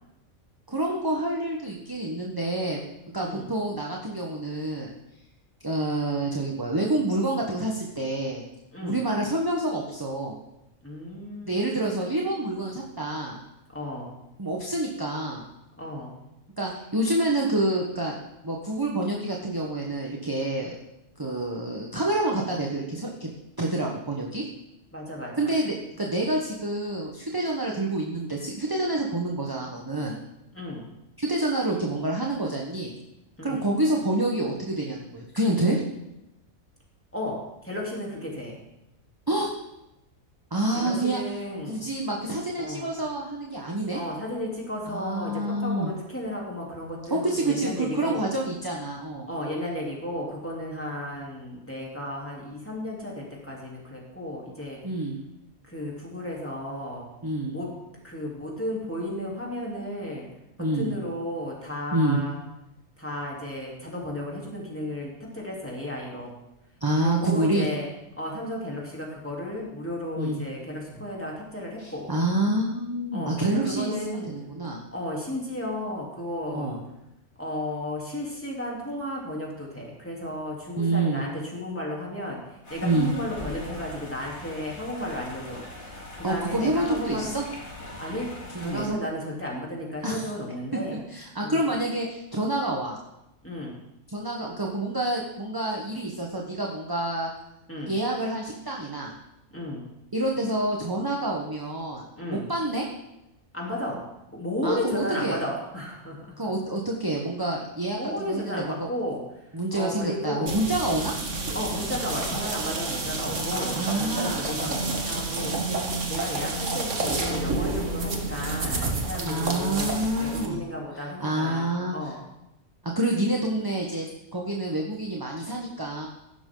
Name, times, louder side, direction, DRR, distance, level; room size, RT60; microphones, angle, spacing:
voice 1, 0.7-2.8 3.1-4.9 5.6-8.4 8.8-10.4 11.5-13.4 14.4-15.4 16.6-18.1 18.4-20.8 21.2-23.3 23.6-24.5 25.4-30.2 31.2-32.9 33.4-35.8 39.3-39.5 40.5-41.2 41.7-44.0 44.9-45.9 47.1-49.3 54.8-55.1 57.2-57.6 60.6-60.9 61.9-62.2 66.8-67.7 70.2-70.4 71.8-74.8 76.5-76.8 80.8-81.2 82.8-83.1 86.2-87.4 88.5-89.0 90.0-90.3 90.7-90.8 91.1-93.0 94.1-97.3 97.9-99.1 100.1-102.0 102.3-102.9 104.6-105.4 106.4-108.9 109.5-111.1 113.3-114.8 119.3-120.6 121.2-121.9 122.8-124.1 124.3-126.1, right 1 dB, 15° right, -1 dB, 1.2 m, -27 dB
voice 2, 8.7-9.0 10.8-11.9 13.7-14.1 15.8-16.1 24.9-25.5 30.5-30.8 33.4-33.7 37.1-38.6 40.7-41.8 42.5-42.9 43.9-48.3 49.3-54.8 55.6-57.1 57.5-57.7 58.0-60.3 60.6-62.4 63.0-66.3 67.0-67.8 68.2-72.1 73.1-74.3 74.9-76.8 77.4-85.6 86.2-87.3 88.0-88.3 88.6-91.0 91.4-91.7 93.4-93.8 97.7-97.9 99.5-99.8 102.2-102.5 103.5-104.0 104.3-106.5 108.0-109.5 109.7-110.6 111.5-122.2, left 1 dB, 10° left, -3 dB, 3.4 m, -34 dB
sound 1, 82.6-88.9, left 1 dB, 90° left, 3.5 m, -41 dB
sound 2, 110.5-120.5, right 3 dB, 60° right, 2.0 m, -30 dB
15.5 x 12.0 x 3.9 m, 0.90 s
omnidirectional pair, 1.4 m